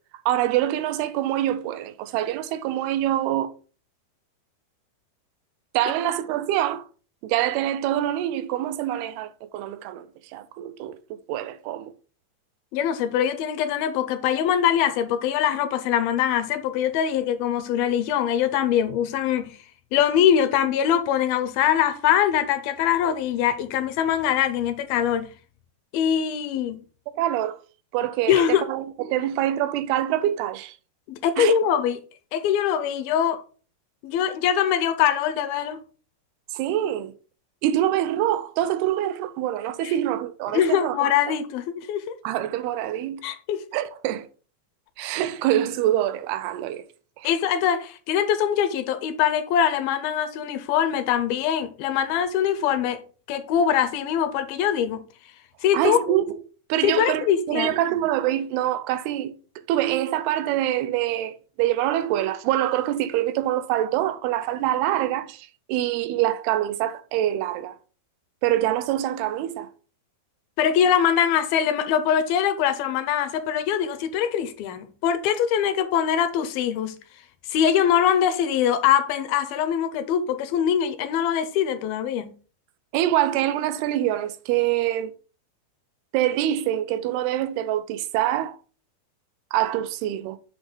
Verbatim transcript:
Ahora, yo lo que no sé es cómo ellos pueden. O sea, yo no sé cómo ellos están en la situación ya de tener todos los niños y cómo se manejan económicamente. O sea, cómo tú, tú puedes, cómo. Yo no sé, pero ellos tienen que tener, porque para ellos mandarle a hacer, porque ellos las ropas se las mandan a hacer, porque yo te dije que como su religión, ellos también usan, los niños también lo ponen a usar la falda hasta aquí hasta las rodillas y camisa manga larga en este calor. Y Qué calor, porque este, país- este es un país tropical, tropical. es que yo lo vi, es que yo lo vi, yo, yo, ya hasta me dio calor de verlo. Sí. Y tú lo ves rojo, entonces tú lo ves rojo. Bueno, no sé si rojito, a veces rojo, Moradito. a veces moradito, con los sudores bajándole. Eso, entonces, tienen todos esos muchachitos y para la escuela le mandan a su uniforme también. Le mandan a su uniforme que cubra a sí mismo, porque yo digo, si Ay, tú, sí. Pero si yo, tú eres pero, pero yo cristiano, casi no lo vi, no, casi, tuve en esa parte de, de, de llevarlo a la escuela. Bueno, creo que sí, que lo he visto con los faldos, con la falda larga y, y las camisas eh, largas. Pero ya no se usan camisas. pero es que ellos la mandan a hacer, le ma- los poloches de la escuela se lo mandan a hacer, pero yo digo, si tú eres cristiano, ¿por qué tú tienes que poner a tus hijos, si ellos no lo han decidido, a, pen- a hacer lo mismo que tú? Porque es un niño y él no lo decide todavía. Es igual que hay algunas religiones que te dicen que tú no debes de bautizar a tus hijos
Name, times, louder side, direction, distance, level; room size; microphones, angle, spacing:
voice 1, 0.3-3.5 5.7-6.8 7.2-10.1 10.3-11.9 27.2-27.6 27.9-30.7 31.4-31.6 36.5-37.1 37.6-41.1 42.2-43.2 43.7-44.3 45.0-46.8 47.2-47.3 55.7-56.4 56.7-59.3 59.7-67.8 68.4-69.7 82.9-85.1 86.1-88.6 89.5-90.4, right 12 dB, 90° right, 2.6 m, -25 dB
voice 2, 12.7-19.6 19.9-25.3 25.9-26.8 28.3-28.6 31.1-32.0 32.3-33.4 34.0-35.8 39.8-39.9 40.5-42.2 43.2-43.6 47.2-53.0 53.3-55.0 55.6-56.0 56.8-57.8 70.6-77.0 77.5-82.4, left 9 dB, 85° left, 2.4 m, -23 dB
8.1 x 3.0 x 5.3 m
omnidirectional pair, 4.4 m